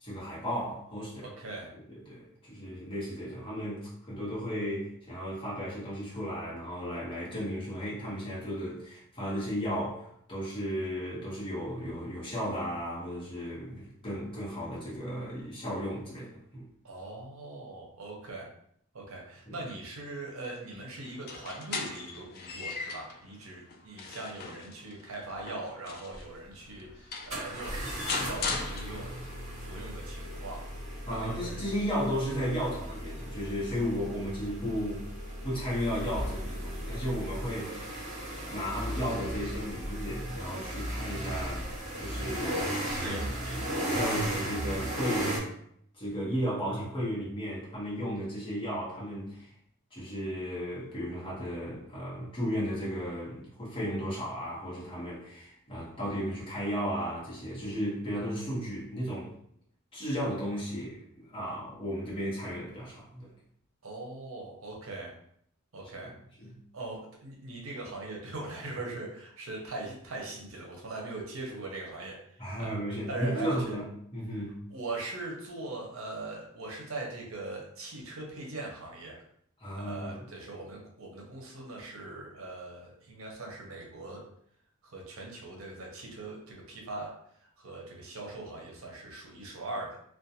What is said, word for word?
这个海报 poster，OK，对对对，就是类似这种，他们很多都会想要发表一些东西出来，然后来来证明说，哎，他们现在做的发的这些药都是都是有有有效的啊，或者是更更好的这个效用之类的。哦，OK OK，那你是呃，你们是一个团队的一个工作是吧？你只你像有人去开发药，然后有人去呃热实药服用服用的情况，然后啊，就是这些药都是在药厂里面的，就是所以我我们其实不不参与到药这个东西，但是我们会拿药的这些名字，然后去看一下，就是药的这个会员，这个医疗保险会员里面他们用的这些药，他们就是比如说他的呃住院的这个会费用多少啊，或者是他们呃到底有没有去开药啊，这些就是比较多是数据那种制药的东西啊，我们这边参与的比较少。对，哦，OK OK，是是，哦，你你这个行业对我来说是是太太新奇了，我从来没有接触过这个行业。啊，没事，但你是做什么？是了解，嗯哼，我是做呃，我是在这个汽车配件行业，呃，啊，这是我们我们的公司呢是呃，应该算是美国和全球这个在汽车这个批发和这个销售行业算是数一数二的。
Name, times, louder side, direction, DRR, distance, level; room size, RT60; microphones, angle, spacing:
voice 1, 0.0-1.3 1.9-16.7 19.5-19.6 31.1-35.0 35.4-38.0 38.5-42.7 43.0-43.2 43.9-45.5 45.9-49.5 49.9-59.3 59.9-63.3 66.4-66.5 72.4-73.9 74.1-74.6 79.6-80.2, equal, 25° left, -6 dB, 0.9 m, -34 dB
voice 2, 1.2-1.7 16.8-18.5 18.9-29.2 29.5-30.6 31.1-31.6 42.8-43.8 63.8-65.1 65.7-66.1 66.7-73.8 74.3-74.4 74.7-79.2 79.7-84.2 84.8-90.0, right 2 dB, 70° right, -1 dB, 0.7 m, -41 dB
sound 1, 21.1-23.2 23.7-26.3 26.8-26.9 27.1-29.3, left 4 dB, 45° left, 0.3 m, -38 dB
sound 2, 26.1-26.2 27.3-45.4, right 1 dB, 35° right, 1.2 m, -36 dB
2.5 x 2.2 x 2.7 m, 0.68 s
head